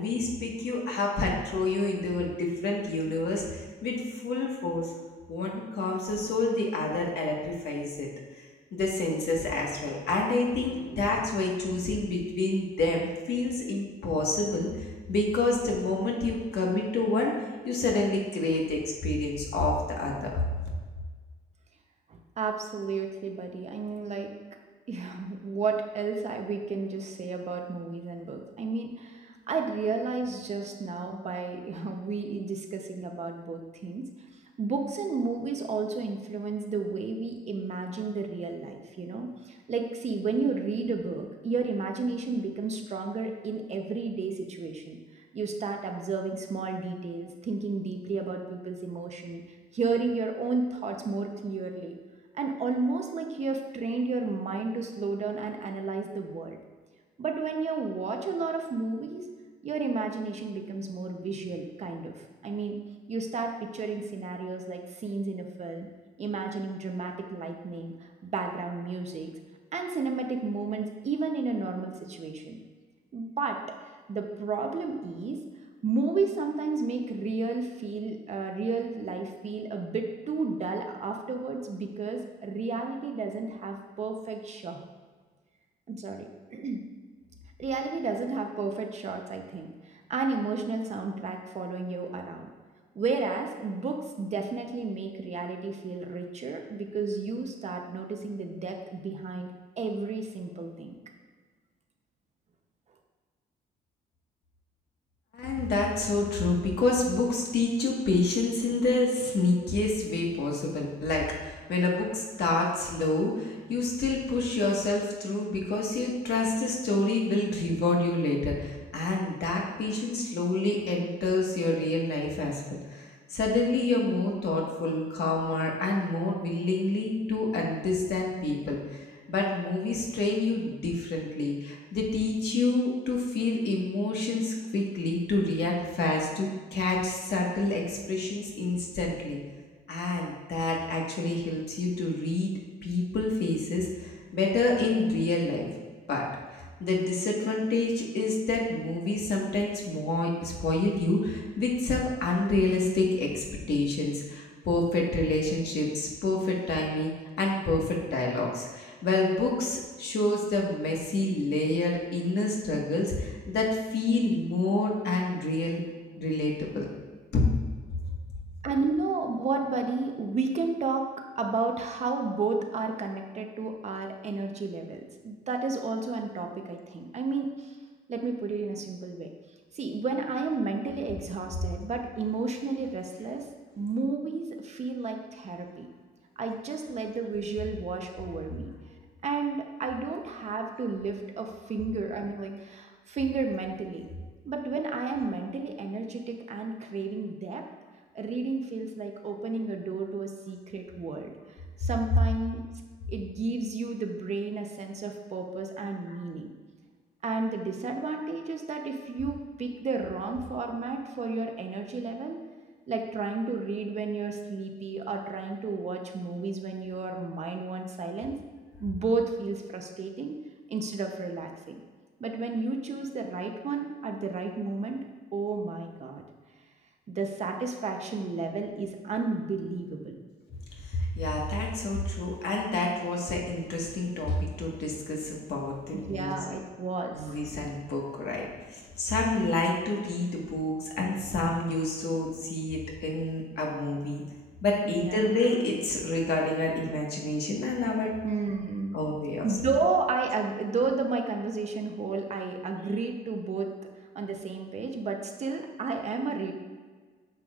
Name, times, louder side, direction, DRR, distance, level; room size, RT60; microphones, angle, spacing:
voice 1, 0.0-4.9 5.3-8.1 8.4-8.5 8.7-17.3 17.6-20.4 105.3-122.6 122.9-139.4 139.9-142.5 142.8-145.6 146.1-146.3 146.5-157.1 157.4-165.8 166.2-166.9 167.3-167.5 230.9-236.3 237.1-244.2 244.6-248.1 248.9-249.4, left 2 dB, 80° left, -1 dB, 1.6 m, -28 dB
voice 2, 22.1-24.3 24.9-34.1 34.6-49.4 49.7-51.9 52.3-56.6 57.2-59.3 59.6-62.8 63.1-65.9 66.2-69.3 69.7-72.6 73.1-73.6 74.1-75.4 75.8-84.8 85.9-86.8 87.6-92.5 92.9-99.5 99.8-100.9 168.6-171.1 171.4-177.8 178.1-179.3 179.7-183.5 183.8-185.9 186.4-188.7 189.2-194.0 194.4-197.6 198.1-202.6 203.1-206.5 207.2-212.4 212.9-218.4 218.8-220.4 220.7-221.8 222.2-225.1 225.3-226.2 227.1-230.2 235.9-237.3 244.8-245.3 248.2-249.0 249.4-253.7 254.1-256.5, right 4 dB, 40° right, 4 dB, 0.8 m, -32 dB
9.5 x 7.1 x 2.5 m, 1.4 s
wide cardioid pair, 170°, 17 cm